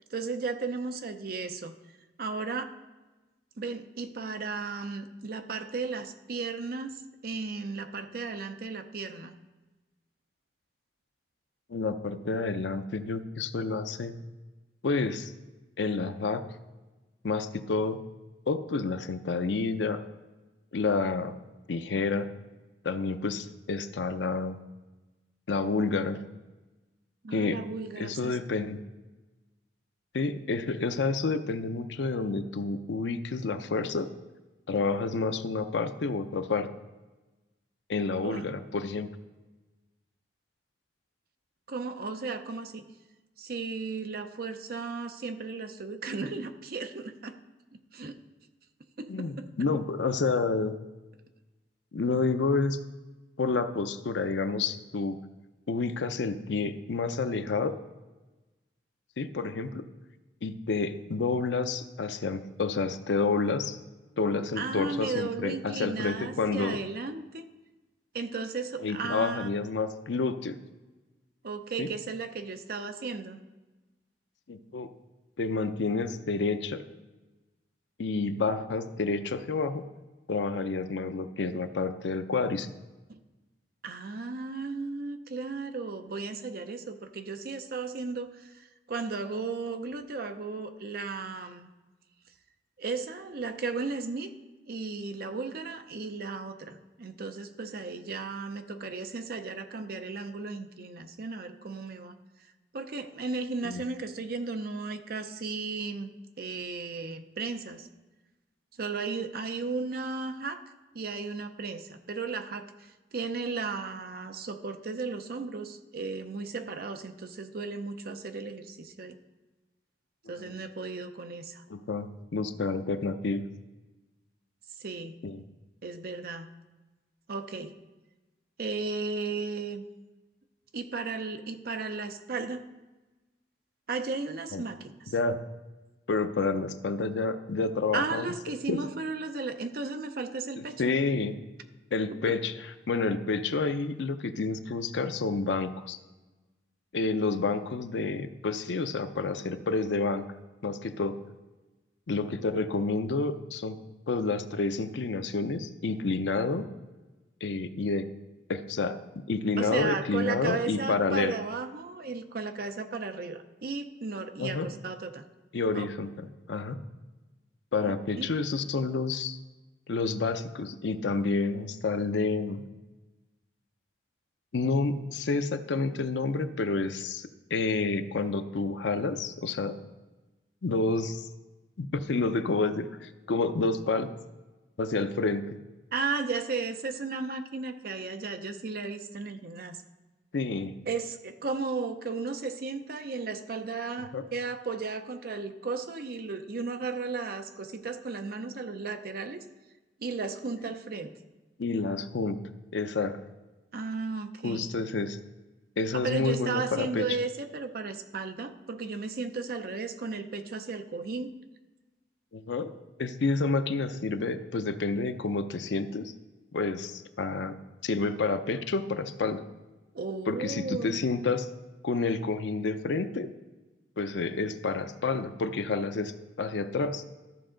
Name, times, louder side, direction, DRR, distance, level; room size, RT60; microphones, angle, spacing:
voice 1, 0.0-1.7 2.2-2.7 3.6-9.4 27.2-28.4 38.2-38.6 41.7-42.8 43.4-47.4 47.9-48.2 49.0-49.5 64.6-67.4 68.1-69.5 71.4-73.4 83.1-83.2 83.8-91.7 92.8-94.3 94.7-102.2 102.7-106.1 106.4-107.9 108.8-110.6 110.9-119.2 120.3-121.6 124.8-125.1 125.8-126.5 127.3-127.7 128.6-129.8 130.7-132.6 133.9-135.1 137.9-140.9 159.6-165.3 165.7-165.9 167.8-168.3 185.9-189.8 190.9-199.4 200.0-201.1 203.7-204.7 205.9-211.3 219.9-221.0, right 4 dB, 55° right, 8 dB, 0.6 m, -35 dB
voice 2, 11.7-14.1 14.8-15.3 15.8-16.4 17.2-18.0 18.5-20.0 20.7-21.4 21.7-22.3 22.8-24.6 25.5-26.2 27.3-27.6 28.0-28.8 30.1-34.1 34.7-36.7 37.9-39.1 49.1-50.7 51.9-52.8 53.4-55.2 55.7-57.7 59.2-59.9 60.4-63.8 64.2-66.8 68.8-70.6 71.8-71.9 74.5-74.9 75.4-76.8 78.0-79.8 80.3-82.7 103.6-103.8 120.3-120.5 121.7-123.5 125.2-125.4 134.5-134.6 135.1-135.4 136.1-138.3 138.7-138.8 140.8-141.4 141.9-142.5 142.9-146.0 146.9-150.3 150.6-151.2 152.1-153.8 154.1-156.7 157.4-158.1 158.5-161.3 164.4-164.7 165.5-166.8 167.7-169.4 169.9-172.6 174.5-179.8 180.6-181.3 181.8-184.1 184.8-185.6 190.3-190.7 194.1-194.2 201.6-202.4 202.7-203.2 204.4-205.2 205.8-207.1 212.3-212.7 213.0-216.1 216.5-219.4 220.3-221.5 221.8-223.3 224.0-226.1 226.4-227.0, left 4 dB, 80° left, 10 dB, 0.5 m, -29 dB
13.5 x 5.3 x 3.8 m, 1.2 s
head